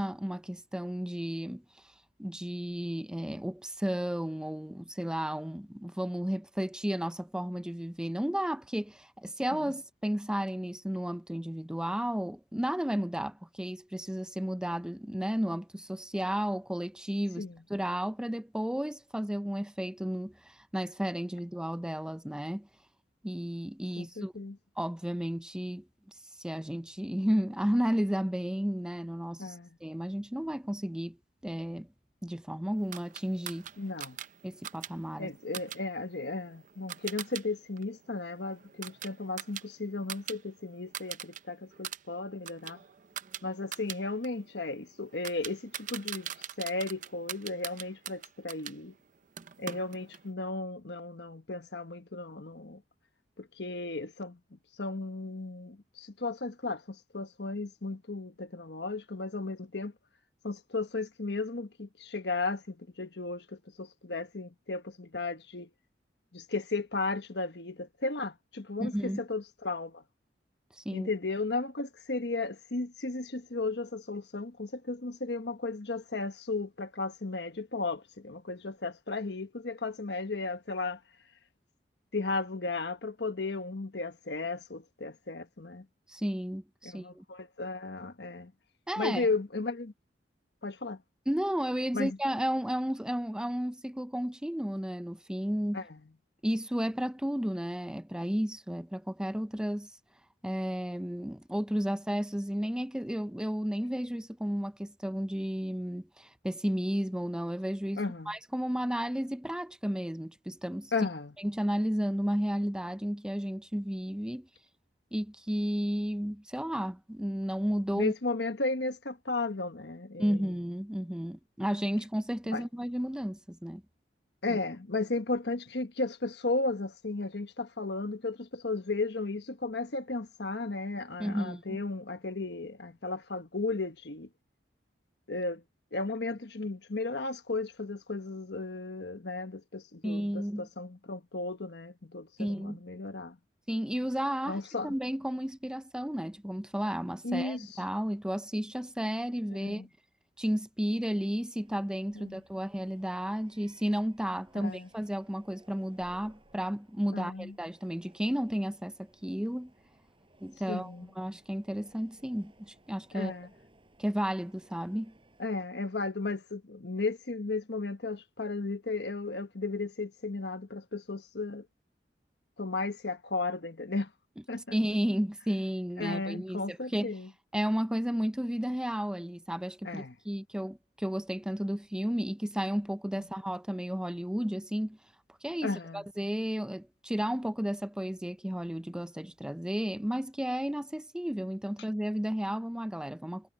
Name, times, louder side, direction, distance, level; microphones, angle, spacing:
voice 1, 0.0-1.6 2.2-17.4 17.7-22.7 23.2-24.3 24.8-25.8 26.4-29.5 29.8-31.2 31.4-31.9 32.2-33.7 34.4-35.3 68.8-69.2 70.8-71.1 86.1-87.2 88.9-89.3 91.3-95.8 96.4-99.9 100.4-108.0 108.3-110.9 111.4-114.5 115.1-118.1 120.2-123.8 124.5-124.6 131.2-131.8 140.0-140.7 142.4-142.8 143.7-149.8 150.4-159.7 160.4-160.9 161.2-163.3 164.0-165.1 174.7-177.1 177.5-185.0 185.4-193.5, equal, 5° right, 0.5 m, -33 dB
voice 2, 24.0-24.6 29.4-29.8 33.8-34.2 35.2-42.8 43.4-46.3 46.6-48.9 49.6-52.8 53.4-59.9 60.4-65.7 66.3-70.0 70.9-81.0 82.1-85.9 86.8-88.5 89.0-89.9 90.6-91.0 91.9-92.2 95.7-96.0 107.9-108.3 110.9-111.3 117.9-120.5 122.5-122.6 124.4-134.3 135.3-135.6 135.9-143.4 144.5-144.9 147.2-147.8 149.6-149.9 152.1-152.4 154.5-154.9 157.1-157.6 160.7-161.1 163.1-163.5 165.4-171.7 172.6-174.1 174.5-174.8 176.0-177.3 179.8-180.1 183.1-183.2 185.6-186.0, left 3 dB, 70° left, 1.3 m, -35 dB
sound 1, 32.9-37.4 37.8-40.4 40.7-41.4 41.7-48.8 49.4-50.3, right 9 dB, 45° right, 0.6 m, -42 dB
sound 2, 151.6-165.5, right 1 dB, 30° right, 6.8 m, -62 dB
head